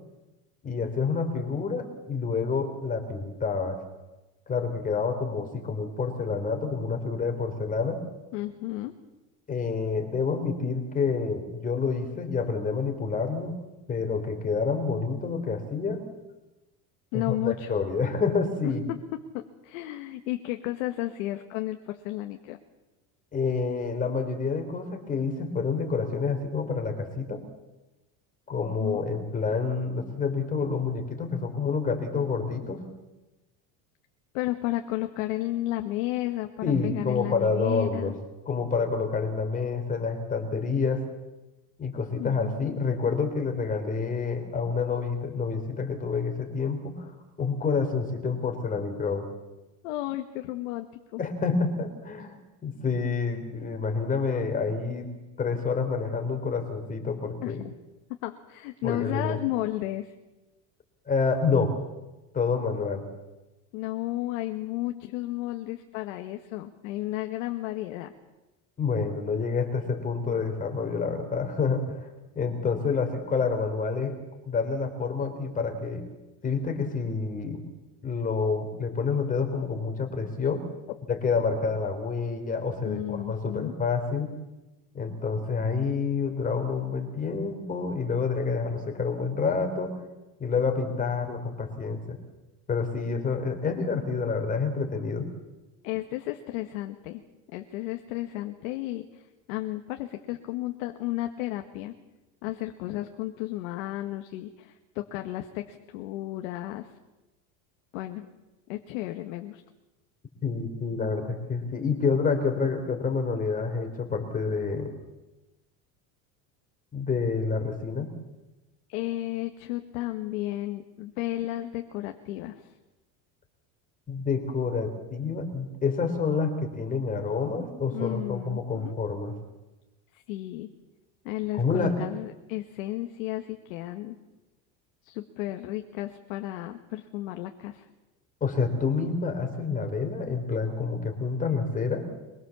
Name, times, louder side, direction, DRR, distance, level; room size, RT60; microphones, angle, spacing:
voice 1, 0.6-3.8 4.5-8.0 9.5-13.6 13.9-16.0 17.1-18.8 23.3-27.4 28.5-32.9 36.6-38.2 38.5-41.0 41.8-49.3 51.2-52.3 52.6-55.1 55.4-57.6 58.8-59.4 61.1-61.7 62.3-63.1 68.8-72.1 72.4-74.2 74.5-76.0 76.4-77.6 78.0-80.6 81.1-84.3 84.9-90.0 90.4-92.2 92.7-95.3 110.4-114.9 116.9-118.1 124.1-129.4 131.6-132.0 138.4-142.1, left 5 dB, 20° left, 5 dB, 3.7 m, -28 dB
voice 2, 8.3-8.9 17.1-17.7 18.6-22.6 28.8-29.0 34.3-38.1 42.2-42.8 49.8-50.9 51.1-51.2 57.4-57.7 58.2-60.1 63.7-68.1 82.9-83.8 95.8-97.2 97.5-101.9 102.4-106.9 107.9-108.3 108.7-109.6 118.9-122.7 127.9-129.0 130.1-130.7 131.2-134.2 135.0-137.9, left 16 dB, 80° left, 5 dB, 1.8 m, -33 dB
24.0 x 22.5 x 7.2 m, 1.1 s
cardioid pair, 160°, 39 cm